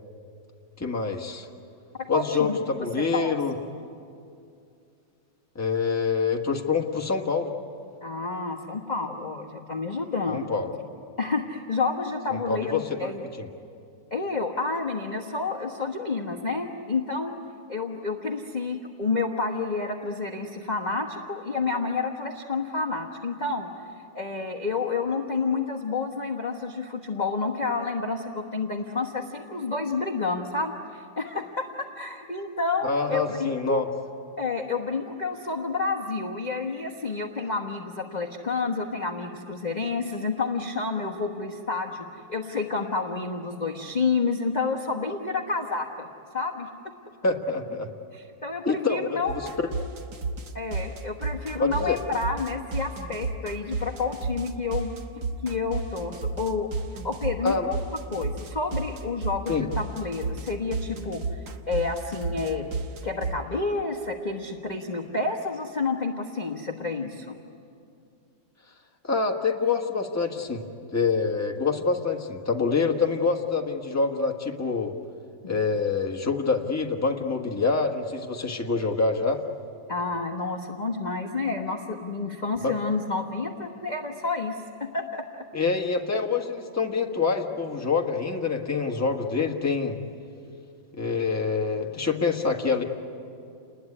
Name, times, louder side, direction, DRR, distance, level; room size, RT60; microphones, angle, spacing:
voice 1, 0.8-1.5 2.1-3.6 5.5-7.5 10.3-10.7 12.3-13.5 32.8-33.9 47.2-47.9 48.6-49.7 51.6-52.0 57.4-57.7 59.5-59.6 69.0-70.6 70.9-74.9 75.5-79.4 82.6-82.7 85.5-90.0 90.9-92.8, left 4 dB, 10° left, 2 dB, 1.3 m, -26 dB
voice 2, 2.1-2.6 3.1-3.3 8.0-10.5 11.2-13.2 14.1-17.4 17.7-23.7 24.1-33.8 34.4-46.1 46.3-46.7 48.1-49.4 50.5-54.9 55.4-56.7 57.0-57.8 58.1-62.7 63.0-67.4 75.4-75.6 79.9-84.6 84.9-85.4, left 4 dB, 25° left, 1 dB, 1.2 m, -29 dB
sound 1, 49.3-63.4, right 3 dB, 60° right, 1.7 m, -32 dB
29.0 x 20.5 x 9.9 m, 2.5 s
omnidirectional pair, 2.1 m